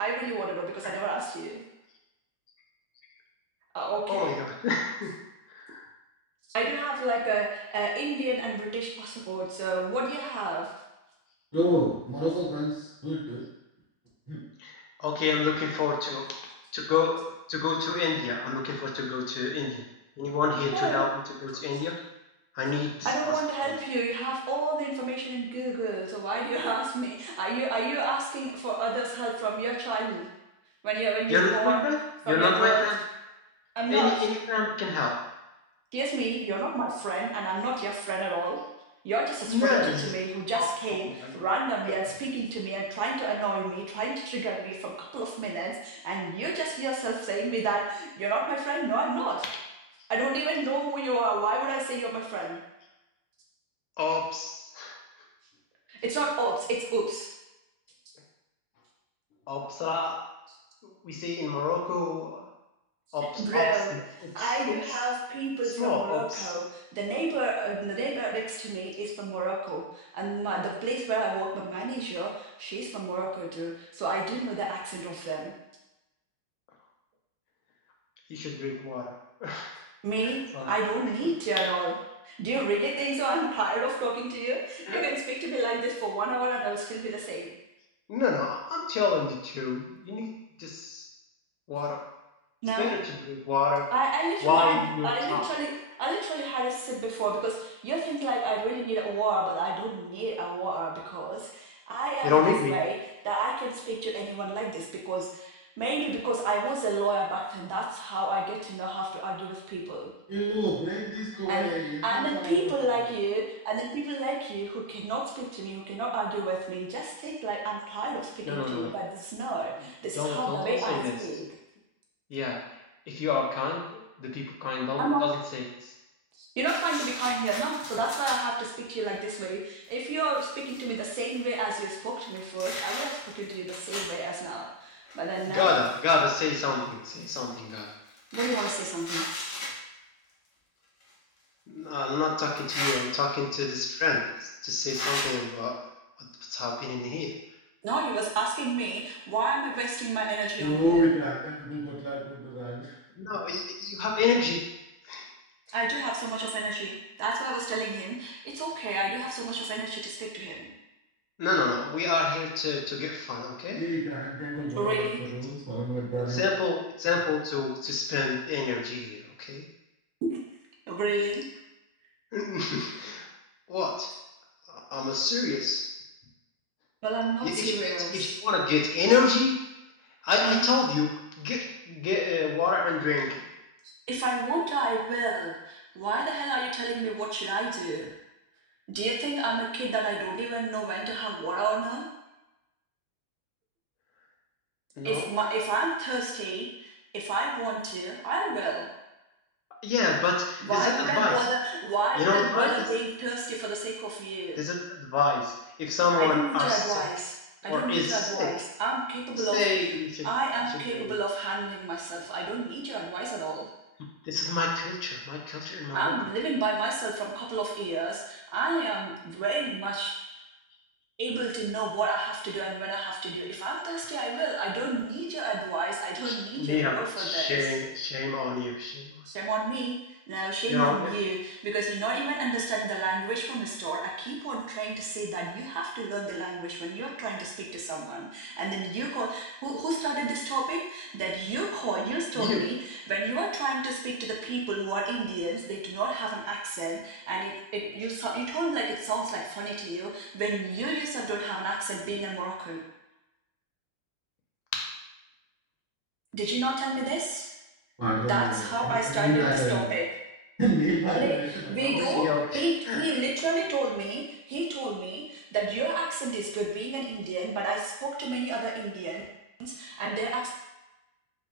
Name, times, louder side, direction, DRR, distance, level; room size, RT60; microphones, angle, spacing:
voice 1, 0.0-1.5 3.7-4.4 6.5-10.7 20.7-21.0 23.0-30.3 30.8-31.8 32.3-32.8 33.8-34.1 35.9-38.6 39.0-49.5 50.1-52.6 55.9-57.3 63.1-75.5 80.0-80.4 80.7-81.9 82.2-87.5 92.6-92.9 93.9-95.7 96.0-110.1 111.5-121.5 125.0-125.2 126.4-135.7 138.3-139.2 147.8-151.0 155.7-160.7 164.8-165.2 170.2-170.4 170.9-171.4 177.0-178.4 180.4-180.6 184.1-188.1 188.9-192.1 195.0-198.9 200.6-204.6 206.1-207.4 207.6-209.6 210.2-213.7 215.9-220.4 221.2-227.8 229.3-230.0 230.3-252.8 256.3-257.5 258.3-260.1 261.2-262.2 262.5-269.2 269.6-270.5, right 3 dB, 75° right, -1 dB, 1.3 m, -30 dB
voice 2, 4.1-5.1 5.5-5.9 15.0-16.2 16.7-19.8 20.2-21.1 21.4-21.9 22.5-23.3 31.3-32.0 32.3-33.0 33.9-35.1 39.5-40.1 40.5-40.7 41.2-41.3 54.0-55.0 59.5-60.2 61.0-62.4 63.1-63.7 64.4-64.8 65.8-66.5 78.3-79.1 79.4-79.8 80.2-80.7 84.9-85.0 88.1-90.3 90.6-91.1 91.7-92.0 92.8-93.9 94.4-95.4 102.2-102.8 118.4-118.9 120.1-121.1 122.3-122.6 123.1-125.9 135.5-137.9 141.7-145.8 146.2-147.3 153.2-154.6 155.0-155.3 161.4-163.8 166.3-169.6 172.3-173.3 173.7-174.1 174.7-175.8 177.4-179.6 180.2-181.1 181.4-183.4 195.0-195.3 199.8-201.4 202.2-202.9 204.6-205.5 205.8-207.1 207.6-208.5 209.3-210.3 210.9-211.1 214.2-216.1 223.9-224.0 224.3-224.4 226.2-229.2 230.7-231.1 242.4-242.6 261.9-263.2, left 5 dB, 80° left, 1 dB, 1.4 m, -28 dB
voice 3, 11.5-13.4 14.3-14.4 110.3-112.7 150.6-152.9 163.7-166.4 258.0-259.9 260.6-262.3, right 1 dB, 20° right, -9 dB, 0.6 m, -29 dB
sound 1, 126.7-128.3 129.1-129.2 129.8-129.9 130.2-131.6 132.1-134.1 135.1-136.2 137.2-139.7 141.0-141.1 142.4-143.0 144.0-144.1 144.9-145.2, left 2 dB, 60° left, 0.9 m, -35 dB
4.3 x 2.3 x 2.9 m, 0.91 s
omnidirectional pair, 2.4 m